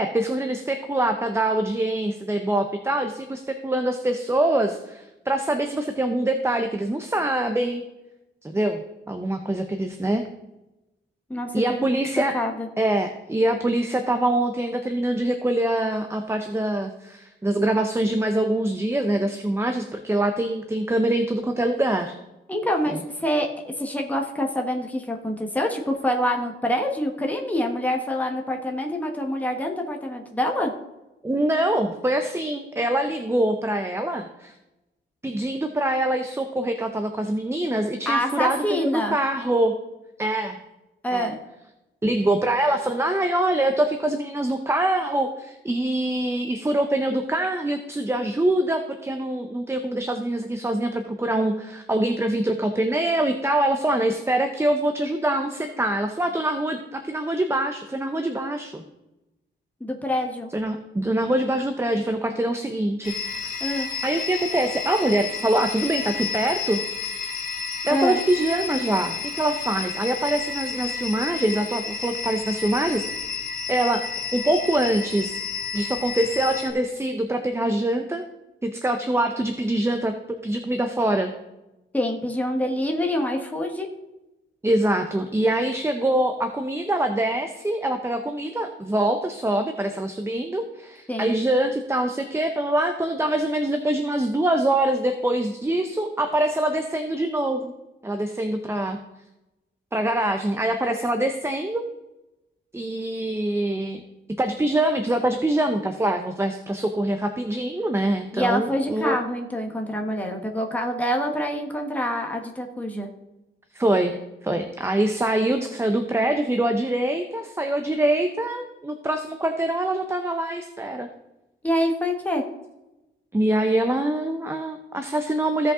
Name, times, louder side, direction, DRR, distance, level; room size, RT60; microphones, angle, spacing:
voice 1, 0.0-7.8 8.4-10.2 11.5-12.4 12.8-22.2 22.9-23.0 31.2-34.5 35.2-39.7 40.2-40.6 41.1-41.3 42.0-58.8 60.5-63.5 64.0-66.8 67.9-73.0 73.7-74.0 74.3-75.4 75.7-78.2 78.6-80.1 80.4-81.3 84.6-97.7 98.0-99.0 99.9-101.9 102.7-104.0 104.4-109.2 113.7-121.1 123.3-125.7, right 1 dB, 10° right, 6 dB, 0.7 m, -24 dB
voice 2, 11.3-12.0 12.3-12.7 22.5-30.7 38.1-39.2 41.0-41.4 59.8-60.5 63.6-63.9 67.9-68.2 81.9-83.9 91.1-91.3 108.3-113.1 121.6-122.4, equal, 5° left, 2 dB, 1.2 m, -26 dB
sound 1, 63.0-76.7, left 5 dB, 40° left, 1.8 m, -31 dB
16.0 x 5.5 x 3.7 m, 0.97 s
wide cardioid pair, 115°, 21 cm